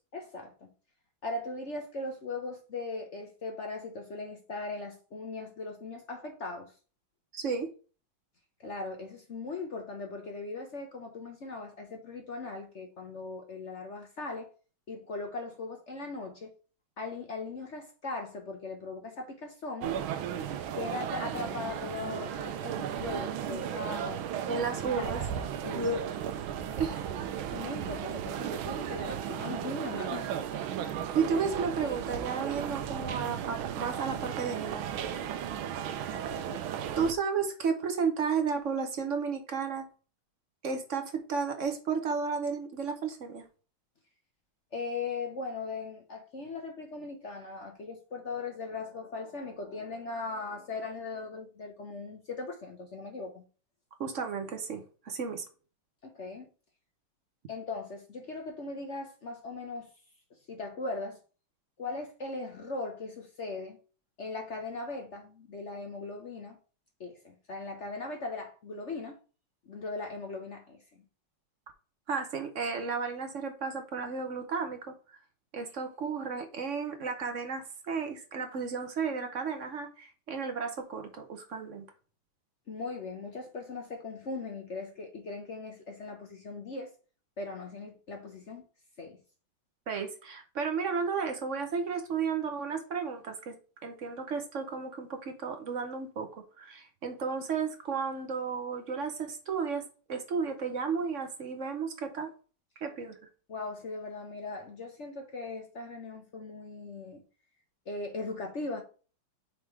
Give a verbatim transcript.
Exacto. Ahora, ¿tú dirías que los huevos de este parásito suelen estar en las uñas de los niños afectados? Sí, Claro, eso es muy importante porque debido a ese, como tú mencionabas, a ese prurito anal que cuando eh, la larva sale y coloca los huevos en la noche, al, ni- al niño rascarse porque le provoca esa picazón, queda atrapada por dentro de esa- de en las uñas. Mm. muy importante. Y tú ves una pregunta, ya viendo como a- a- más a la parte de ella. ¿Tú sabes qué porcentaje de la población dominicana está afectada, es portadora del- de la falsemia? Eh, bueno, de- aquí en la República Dominicana, aquellos portadores del rasgo falsémico tienden a ser alrededor del, del como un siete por ciento, si no me equivoco. Justamente, sí, así mismo. Ok. Entonces, yo quiero que tú me digas más o menos, si te acuerdas, cuál es el error que sucede en la cadena beta de la hemoglobina S. O sea, en la cadena beta de la globina dentro de la hemoglobina S. Fácil, eh, la valina se reemplaza por ácido glutámico. Esto ocurre en la cadena seis, en la posición seis de la cadena, ajá, en el brazo corto, usualmente. Muy bien, muchas personas se confunden y, crees que, y creen que es, es en la posición diez, pero no, es en la posición seis. seis. Pero mira, hablando de eso, voy a seguir estudiando algunas preguntas que entiendo que estoy como que un poquito dudando un poco. Entonces, cuando yo las estudies, estudie, te llamo y así vemos qué tal, qué piensas. Wow, sí, de verdad, mira, yo siento que esta reunión fue muy eh, educativa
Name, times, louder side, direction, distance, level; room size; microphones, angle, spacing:
voice 1, 0.1-0.7 1.2-6.7 8.6-14.5 14.9-16.5 17.0-19.9 20.7-24.2 24.9-25.9 27.5-30.3 36.1-36.6 44.7-53.4 56.0-56.5 57.5-59.9 60.5-61.2 61.8-63.8 64.2-66.6 67.0-69.2 69.7-71.0 82.7-86.9 87.4-88.6 89.0-89.2 103.5-107.2 107.9-108.8, left 3 dB, 50° left, 0.9 m, -39 dB
voice 2, 7.3-7.7 24.5-25.2 25.7-26.0 26.8-27.0 31.1-34.8 36.9-39.8 40.6-43.4 54.0-55.4 72.1-74.9 75.5-81.9 89.9-93.6 93.8-99.8 100.1-102.3 102.8-103.2, right 5 dB, 50° right, 0.9 m, -33 dB
sound 1, 19.8-37.1, right 9 dB, 85° right, 1.5 m, -35 dB
5.6 x 3.6 x 4.7 m
omnidirectional pair, 2.2 m